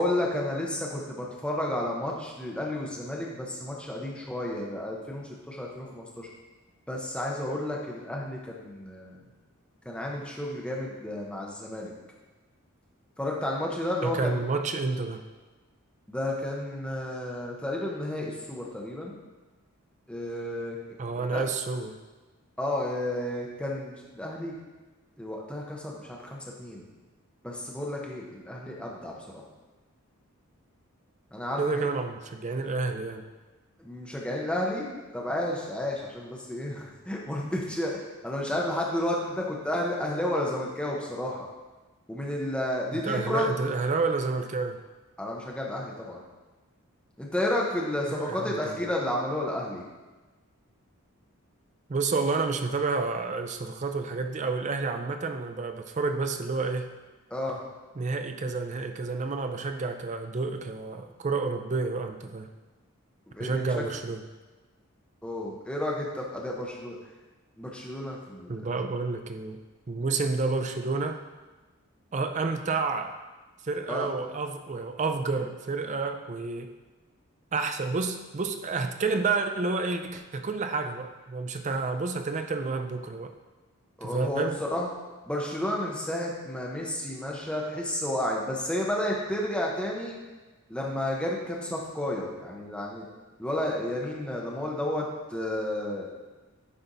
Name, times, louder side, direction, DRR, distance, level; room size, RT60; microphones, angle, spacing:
voice 1, 0.0-6.3 6.9-9.2 9.8-11.9 13.2-14.4 16.1-19.1 20.1-21.4 22.6-24.6 25.2-26.8 27.4-29.4 31.3-31.9 33.8-41.5 42.1-43.5 45.2-46.2 47.2-49.8 57.3-57.6 63.3-63.9 65.2-67.0 67.6-68.7 73.9-74.1 84.0-84.9 85.3-90.2 90.7-93.1 93.4-96.0, left 1 dB, 5° left, -3 dB, 0.9 m, -32 dB
voice 2, 14.0-15.2 21.0-22.0 31.6-33.3 42.9-44.8 48.1-48.8 51.9-56.9 58.0-62.5 63.4-64.2 68.5-69.6 69.9-71.2 72.1-73.1 73.6-76.7 77.5-83.3 84.0-84.6, right 4 dB, 35° right, 7 dB, 0.4 m, -30 dB
9.7 x 3.4 x 4.0 m, 1.2 s
head